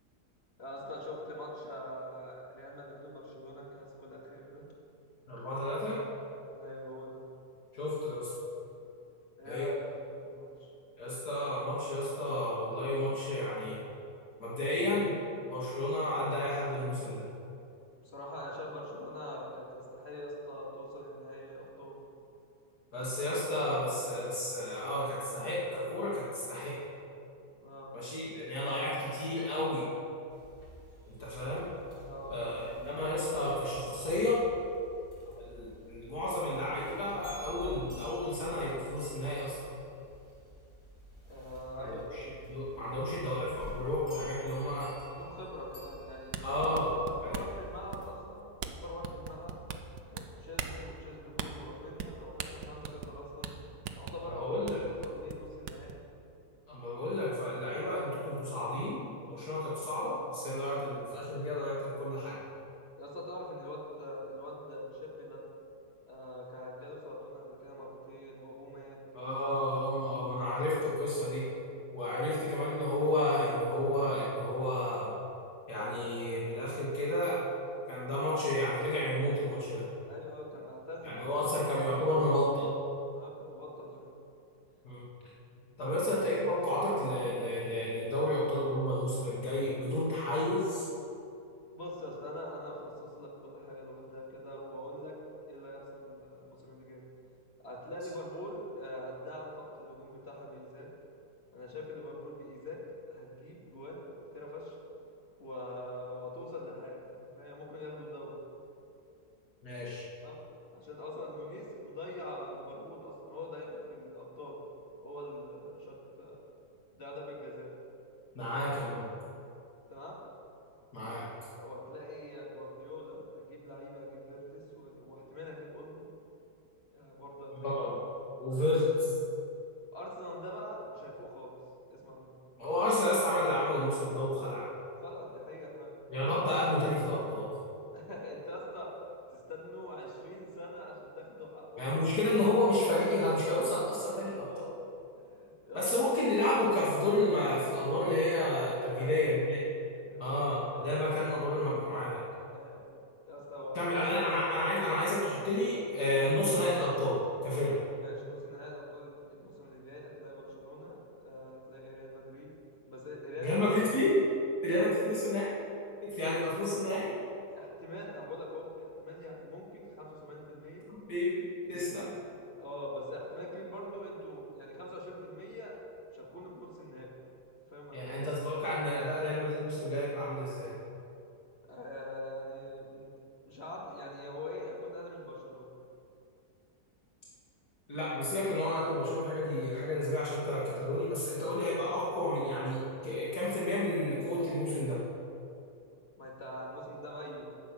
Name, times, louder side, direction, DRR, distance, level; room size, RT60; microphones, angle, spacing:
voice 1, 0.6-4.7 6.5-7.2 9.4-10.7 18.0-22.0 27.6-28.0 32.0-32.6 41.3-42.1 42.8-43.0 44.6-46.3 47.0-49.6 50.1-53.6 54.0-54.5 54.8-56.0 63.0-65.4 66.1-69.0 80.0-81.3 83.1-84.2 85.5-86.0 91.7-95.1 95.5-97.0 97.6-100.9 101.5-102.8 103.1-104.7 105.4-108.4 110.2-110.4 110.7-114.6 115.0-116.4 116.9-117.7 119.9-120.2 121.0-121.1 121.5-126.1 126.9-127.7 128.5-128.6 129.9-131.6 131.9-132.3 134.8-136.0 137.9-139.0 139.3-141.9 144.4-144.7 145.1-145.8 148.8-149.3 149.8-150.3 152.5-152.9 153.2-154.0 157.5-157.7 158.0-161.0 161.2-162.5 162.9-163.6 164.8-165.1 167.5-170.8 171.7-171.9 172.6-175.7 176.1-177.1 177.7-178.2 181.7-183.1 183.5-185.8 196.2-197.6, left 1 dB, 40° left, -3 dB, 2.6 m, -44 dB
voice 2, 5.3-6.0 7.7-8.3 9.4-9.7 11.0-13.8 14.4-15.1 15.5-17.2 22.9-26.7 27.9-29.9 31.2-31.7 32.3-34.4 35.4-39.7 41.7-44.9 46.4-46.9 47.2-47.4 54.3-54.8 56.7-62.4 69.1-71.4 71.9-75.1 75.7-77.4 77.9-79.8 81.0-82.7 84.8-85.0 85.8-90.9 109.6-110.0 118.3-119.1 120.9-121.3 127.6-127.9 128.4-129.2 132.6-134.7 136.1-137.5 141.8-144.7 145.7-149.6 150.2-152.2 153.7-157.2 157.4-157.7 163.4-164.1 164.6-165.5 166.0-167.1 171.0-172.1 177.9-180.7 187.9-195.0, left 1 dB, 70° left, -7 dB, 2.9 m, -31 dB
sound 1, 30.3-48.1, left 1 dB, 15° left, 2.4 m, -51 dB
sound 2, 46.3-47.6 47.9-48.2 48.6-48.7 49.0-50.2 50.5-50.8 51.3-51.5 52.0-52.1 52.4-53.1 53.4-53.5 53.8-54.1 54.7-54.8 55.0-55.9, right 8 dB, 85° right, 1.3 m, -38 dB
10.5 x 6.8 x 8.6 m, 2.6 s
omnidirectional pair, 1.7 m